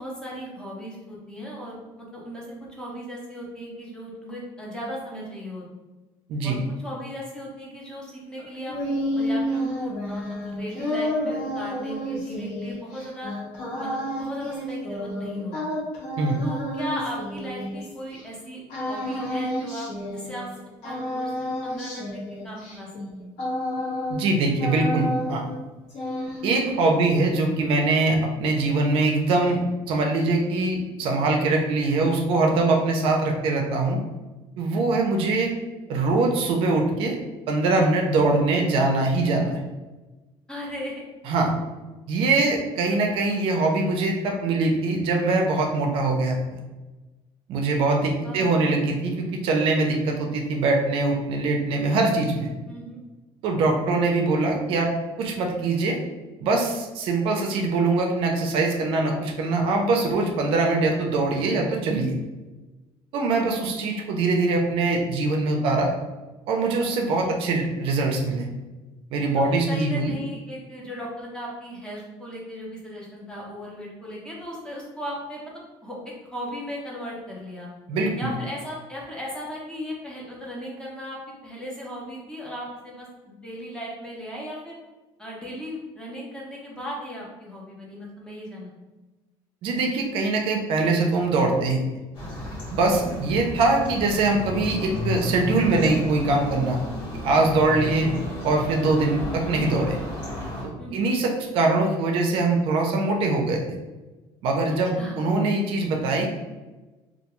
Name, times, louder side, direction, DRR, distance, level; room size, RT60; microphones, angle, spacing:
voice 1, 0.0-2.4 2.7-5.6 6.4-13.3 13.8-13.9 14.2-15.6 16.4-18.6 18.9-20.4 20.8-21.3 21.6-22.9 27.0-27.2 40.5-41.0 42.9-43.0 48.2-48.7 52.7-53.0 54.0-54.1 63.6-63.7 67.1-67.4 69.4-75.4 75.8-77.7 78.2-84.8 85.2-88.7 92.8-93.1 98.1-98.2 100.8-101.0 105.0-105.2, equal, 5° left, -4 dB, 0.5 m, -37 dB
sound 1, 8.4-18.2 18.7-20.6 20.8-24.3 24.6-25.6 25.9-26.9, equal, 75° left, 0.9 m, -30 dB
voice 2, 24.1-25.4 26.4-29.6 29.9-34.0 34.6-35.5 35.9-37.2 37.5-39.6 41.3-41.5 42.1-46.6 47.5-52.5 53.4-54.9 55.2-56.0 56.4-62.1 63.1-65.9 66.5-68.5 69.1-70.1 77.9-78.3 89.6-91.8 92.7-96.8 97.2-98.1 98.4-100.0 100.9-103.6 104.4-106.3, right 3 dB, 55° right, 1 dB, 0.4 m, -23 dB
sound 2, 92.1-100.6, left 1 dB, 45° left, 1.1 m, -32 dB
2.3 x 2.2 x 2.9 m, 1.2 s
cardioid pair, 160°, 11 cm